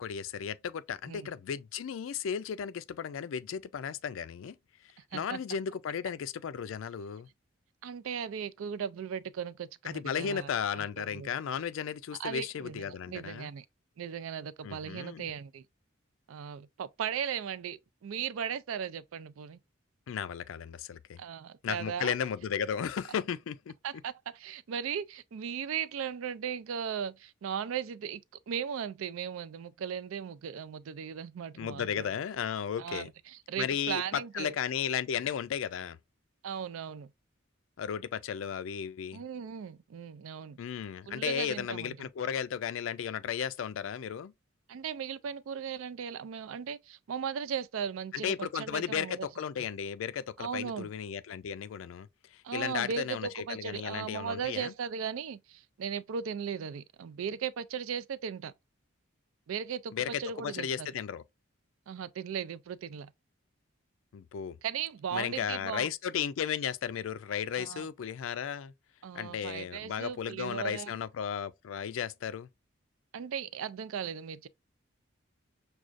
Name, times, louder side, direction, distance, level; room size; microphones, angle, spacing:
voice 1, 0.0-4.5 5.1-7.3 9.8-13.5 14.6-15.3 20.1-21.2 21.6-23.7 31.6-33.1 33.6-36.0 37.8-39.2 40.6-44.3 48.1-54.7 59.9-61.2 64.1-64.6 65.1-68.7 69.1-72.5, left 8 dB, 75° left, 0.3 m, -35 dB
voice 2, 7.8-11.3 12.2-13.7 14.0-15.6 16.3-19.6 21.2-22.1 23.8-28.2 28.5-32.1 32.8-34.5 36.4-37.1 39.1-40.6 41.1-42.0 44.7-49.3 50.4-50.9 52.4-58.5 59.5-59.9 60.2-60.9 61.9-63.1 64.6-65.9 67.5-67.9 69.0-70.9 73.1-74.5, right 7 dB, 80° right, 0.4 m, -37 dB
6.1 x 2.3 x 2.5 m
head